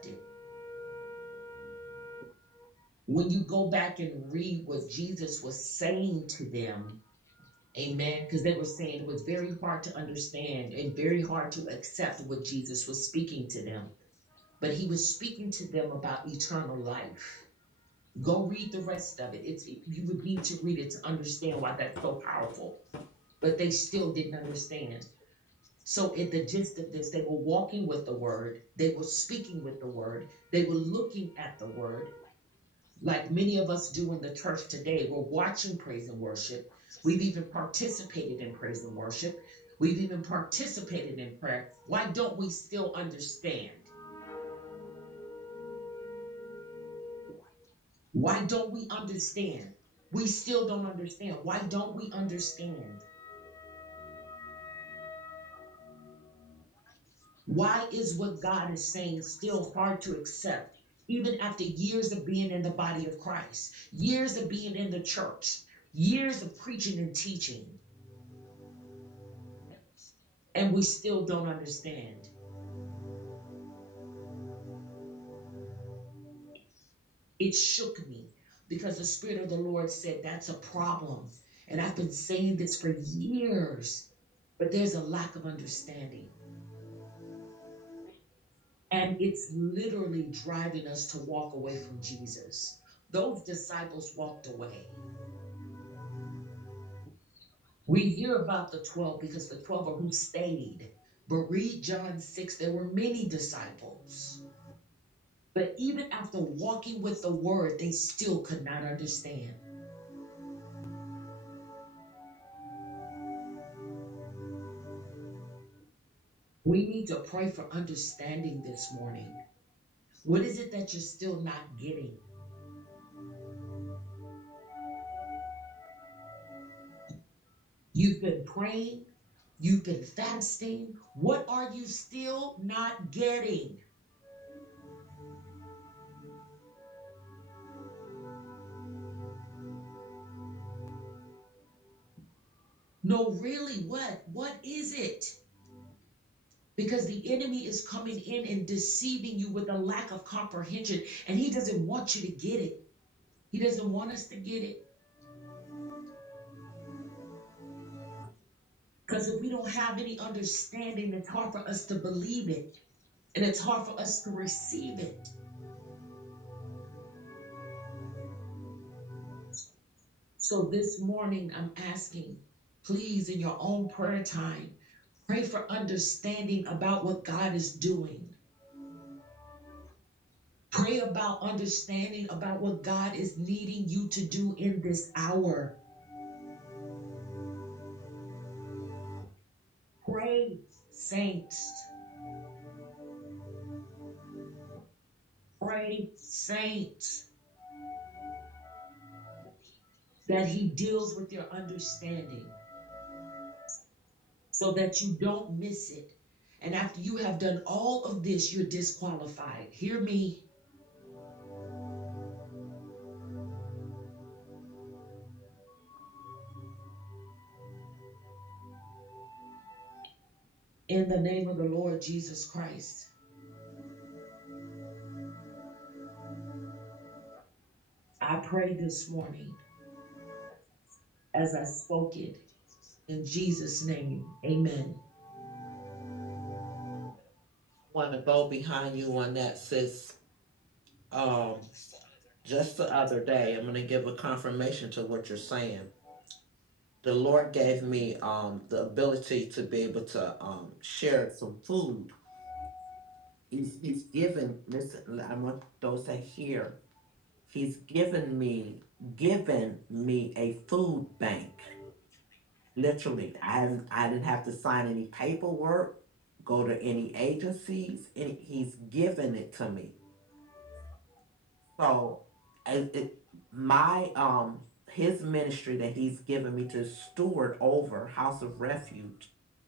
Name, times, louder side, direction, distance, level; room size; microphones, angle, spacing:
voice 1, 0.0-2.7 6.6-6.9 7.3-7.5 8.3-8.4 9.3-9.5 10.9-11.1 14.3-14.9 15.3-15.7 16.2-17.5 18.2-18.4 18.7-19.0 19.6-20.0 20.4-20.5 22.0-22.6 24.9-25.1 29.4-30.5 31.5-32.3 36.9-37.1 38.3-39.8 40.4-41.1 41.6-41.9 43.3-47.7 50.3-50.4 51.5-51.8 52.1-56.9 57.2-57.3 58.0-58.1 59.1-59.6 60.0-60.2 67.9-70.1 71.7-76.9 83.0-83.1 85.5-88.2 91.7-92.3 94.2-97.1 103.5-104.8 108.8-115.9 118.1-119.5 120.1-120.2 122.0-127.2 134.2-142.0 145.5-145.9 155.2-158.3 159.7-159.8 161.9-162.0 164.2-169.7 173.4-173.5 173.8-174.0 178.6-179.9 185.2-185.3 185.9-189.3 190.9-194.8 197.6-199.8 201.4-203.8 210.7-220.1 223.1-227.4 229.5-230.6 232.8-233.0 233.5-233.6 234.2-234.7 235.1-237.2 239.2-239.7 241.7-242.2 245.2-246.2 252.3-253.3 260.7-261.0 261.4-261.9 263.4-263.5 265.2-265.4 269.7-271.2 272.6-272.7 276.9-277.3 278.4-279.2, left 1 dB, 15° left, 0.5 m, -47 dB
voice 2, 3.1-7.0 7.7-13.9 14.6-17.4 18.1-22.7 23.4-25.0 25.9-30.2 30.5-32.0 33.0-36.6 37.0-41.6 41.9-43.7 48.1-49.7 50.1-53.0 57.5-60.6 61.1-67.7 70.5-72.2 77.4-78.3 78.7-81.3 81.7-84.0 84.6-86.3 88.9-92.7 93.1-94.8 97.9-100.8 101.3-104.4 105.5-109.5 116.6-119.3 120.2-122.1 127.9-129.0 129.6-133.8 143.0-145.3 146.8-152.7 153.5-154.7 159.1-162.6 163.3-165.1 170.4-172.4 172.8-174.7 175.3-178.3 180.7-185.7 190.0-190.6 191.0-191.8 195.6-196.0 196.3-197.2 200.3-202.5 204.6-206.0 206.6-210.4 220.9-223.0 228.2-229.5 231.3-232.3 233.1-235.0, right 2 dB, 45° right, 1.3 m, -32 dB
sound 1, 19.2-19.4 20.4-20.8 21.5-21.7 21.9-22.6 22.9-23.1 23.4-23.6 23.9-24.2 24.4-24.6, left 2 dB, 65° left, 0.8 m, -46 dB
voice 3, 237.9-240.1 241.1-241.7 242.4-245.9 247.0-252.1 253.5-255.5 255.8-256.7 257.5-258.7 259.0-261.7 262.8-265.9 266.5-269.9 271.8-272.2 272.7-273.0 273.5-274.6 274.9-279.2, right 4 dB, 85° right, 0.5 m, -30 dB
4.1 x 2.1 x 3.4 m
head